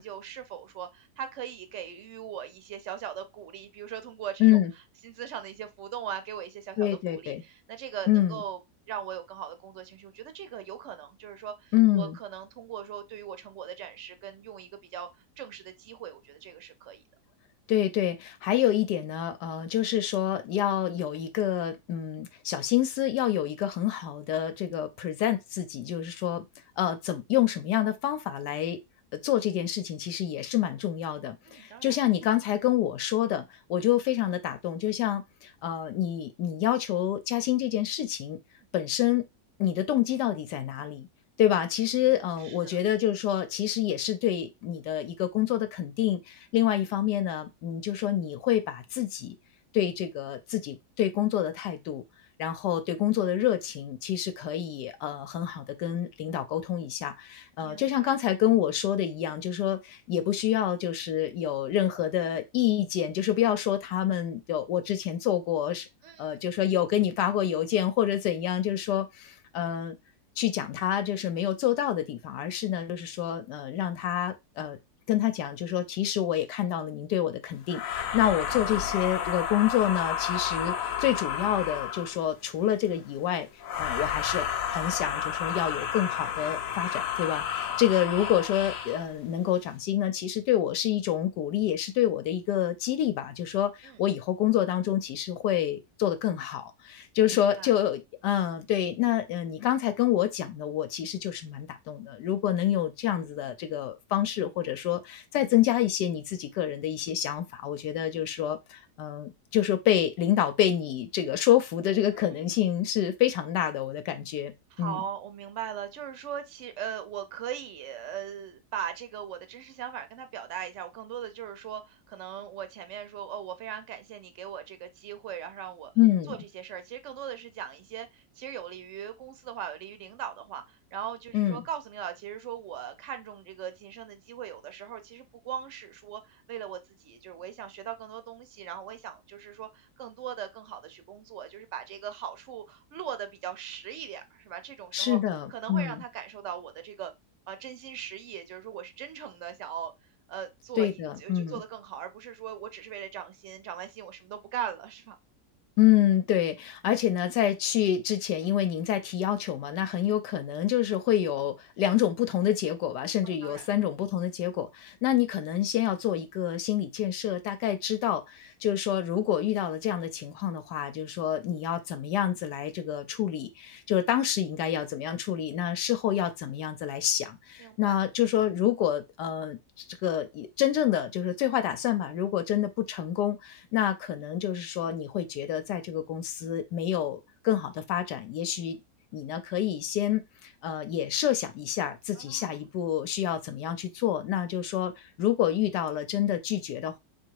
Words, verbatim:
就是否说它可以给予我一些小小的鼓励，比如说通过这种嗯。薪资上的一些浮动啊，给我一些小小对的鼓励，对对，那这个能嗯。够让我有更好的工作情绪，我觉得这个有可能，就是说我嗯。可能通过说对于我成果的展示，跟用一个比较正式的机会，我觉得这个是可以的。对对，还有一点呢，呃，就是说要有一个，嗯，小心思，要有一个很好的这个 present 自己，就是说，呃，怎么用什么样的方法来，呃，做这件事情，其实也是蛮重要的。嗯，当然。就像你刚才跟我说的，我就非常地打动，就像，呃，你你要求加薪这件事情，本身你的动机到底在哪里，对吧？其实，呃，我觉是。得就是说，其实也是对你的一个工作的肯定，另外一方面呢，嗯，就说你会把自己对这个自己对工作的态度，然后对工作的热情，其实可以，呃，很好地跟领导沟通一下。呃，就像刚明白。才跟我说的一样，就说也不需要就是有任何的意见，就是不要说他们有我之前做过是呃，嗯。就说有给你发过邮件或者怎样，就是说，呃，去讲他就是没有做到的地方，而是呢，就是说，呃，让他呃，跟他讲，就说其实我也看到了您对我的肯定，那我做这些这个工作呢，其实最主要的就说除了这个以外，呃，我还是很想就说要有更好的发展，对吧？这个如果说，呃，能够涨薪呢，其实对我是一种鼓励，也是对我的一个激励吧，就说嗯。我以后工作当中其实会做得更好。就是说就明白。嗯，对，那，呃，你刚才跟我讲的，我其实就是蛮打动的，如果能有这样子的这个方式，或者说再增加一些你自己个人的一些想法，我觉得就是说，呃，就说被领导被你这个说服的这个可能性是非常大的，我的感觉，嗯。好，我明白了，就是说其呃，我可以，呃，把这个我的真实想法跟他表达一下，我更多的就是说，可能我前面说，哦，我非常感谢你给我这个机会，然后让我做这嗯。些事儿，其实更多的是讲一些其实有利于公司的话，有利于领导的话，然后就是说嗯。告诉领导，其实说我看中这个晋升的机会，有的时候其实不光是说为了我自己，就是我也想学到更多东西，然后我也想就是说更多地更好地去工作，就是把这个好处落得比较实一点儿，是吧？这种时候是的，可能会让嗯。他感受到我的这个，呃，真心实意，就是说我是真诚地想要，呃，做对的，一就就做嗯。得更好，而不是说我只是为了涨薪，涨完薪我什么都不干了，是吧？嗯，对，而且呢，在去之前，因为您在提要求嘛，那很有可能就是会有两种不同的结果吧，甚至哦，当有然。三种不同的结果。那你可能先要做一个心理建设，大概知道就是说如果遇到了这样的情况的话，就是说你要怎么样子来这个处理，就是当时应该要怎么样处理，那事后要怎么样子来想。明白。那就说如果，呃，这个也真正的就是最坏打算吧，如果真的不成功，那可能就是说你会觉得在这个公司没有更好的发展，也许你呢，可以先，呃，也设想一下自己下一哦。步需要怎么样去做，那就说如果遇到了真的拒绝的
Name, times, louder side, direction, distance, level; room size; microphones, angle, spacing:
voice 1, 0.0-4.6 5.0-8.6 8.9-15.1 15.4-17.0 31.4-32.0 41.9-42.8 57.6-58.1 66.0-66.4 78.5-79.3 93.8-94.0 97.3-97.7 112.1-112.5 114.7-125.9 126.3-145.2 145.5-147.1 147.5-149.9 150.3-150.9 151.2-155.2 163.2-163.7 177.6-178.0 192.1-192.6, right 9 dB, 55° right, 0.9 m, -39 dB
voice 2, 4.4-4.7 6.8-7.4 8.1-8.4 11.7-12.2 17.7-26.4 26.8-28.8 29.2-33.4 33.7-38.4 38.7-39.3 39.6-41.1 41.4-49.4 49.7-52.0 52.4-65.9 66.2-70.0 70.4-74.8 75.1-83.5 83.8-114.5 114.8-115.0 126.0-126.4 131.3-131.6 144.9-146.0 150.8-151.6 155.8-188.8 189.1-197.0, left 12 dB, 90° left, 1.2 m, -27 dB
sound 1, 77.7-82.3 83.6-89.1, left 9 dB, 65° left, 0.9 m, -31 dB
3.8 x 2.9 x 4.5 m
omnidirectional pair, 1.7 m